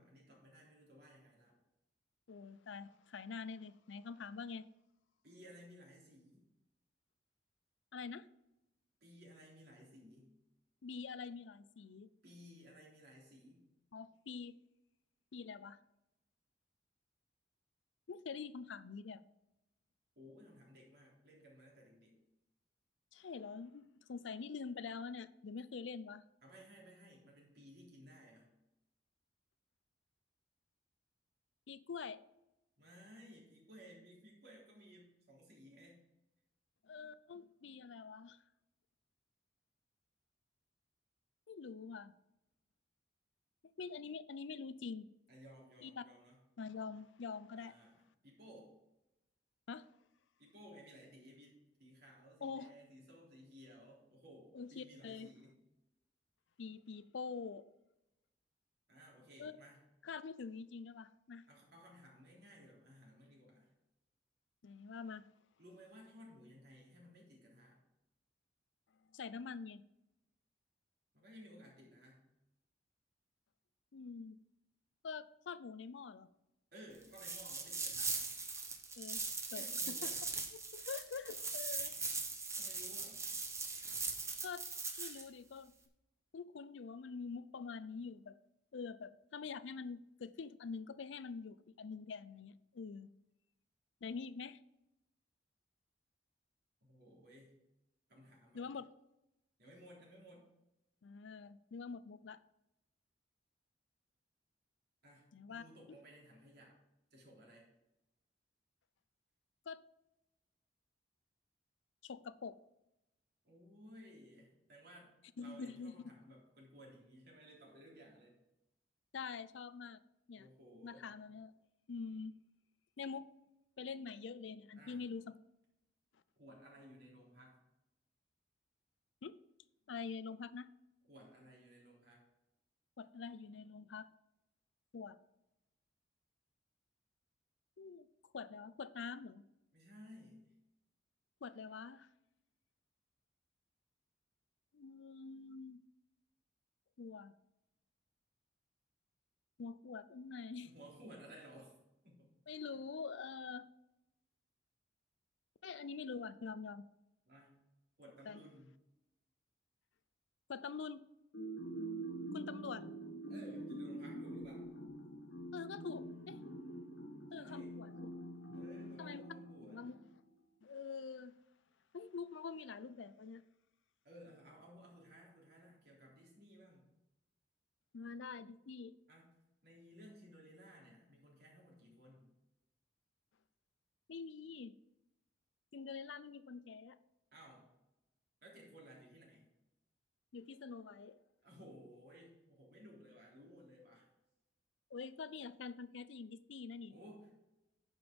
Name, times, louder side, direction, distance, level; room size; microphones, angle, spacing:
voice 1, 0.0-1.5 5.2-6.4 9.0-10.3 12.2-13.6 20.2-22.2 26.4-28.5 32.8-36.0 45.3-46.4 47.6-48.7 50.4-55.5 58.9-59.8 61.5-63.7 65.6-67.8 71.1-72.3 76.7-78.3 79.5-80.2 82.6-83.3 96.8-97.6 98.1-98.7 99.6-100.4 105.0-106.8 107.1-107.7 113.4-118.4 120.4-121.1 124.8-125.0 126.4-127.5 131.1-132.2 139.7-140.4 150.6-151.7 152.0-152.3 157.3-157.6 158.0-158.7 163.3-164.7 167.4-167.8 168.5-170.0 174.0-176.8 179.1-179.3 179.6-182.3 187.3-187.7 188.4-189.4 191.4-194.1 196.9-197.3, equal, 60° right, 3.6 m, -58 dB
voice 2, 2.3-4.7 7.9-8.2 10.8-12.1 13.9-14.6 15.3-15.8 18.1-19.2 23.1-26.2 31.7-32.3 36.8-38.4 41.5-42.1 43.8-45.1 45.8-46.0 46.6-47.8 49.7-49.9 52.4-52.7 54.5-55.3 56.6-57.6 59.4-59.5 60.0-61.4 64.6-65.3 69.1-69.8 73.9-74.4 75.0-76.3 79.0-79.2 79.5-80.1 80.5-81.9 84.4-84.6 85.0-85.7 86.3-88.4 88.7-93.1 94.0-94.6 98.5-98.9 101.0-102.4 105.3-105.6 109.7-109.8 112.0-112.6 115.4-115.9 119.1-120.0 120.3-120.5 120.8-121.5 121.9-122.4 123.0-123.3 123.8-125.3 129.2-129.4 129.9-130.7 133.0-134.1 134.9-135.2 137.8-138.1 138.3-139.4 141.4-142.1 144.7-145.8 147.0-147.3 149.6-150.7 152.5-153.7 155.6-156.8 158.3-158.4 160.5-161.0 162.3-162.8 165.5-166.4 167.3-168.2 169.0-169.2 169.7-170.0 170.6-171.3 171.9-173.4 177.9-178.9 184.1-184.7 185.7-187.0 190.3-191.2 194.9-196.9, left 5 dB, 90° left, 0.5 m, -46 dB
sound 1, 77.1-85.2, right 4 dB, 15° right, 1.0 m, -40 dB
sound 2, 161.3-170.1, right 1 dB, 70° left, 1.6 m, -46 dB
10.5 x 5.4 x 5.3 m
head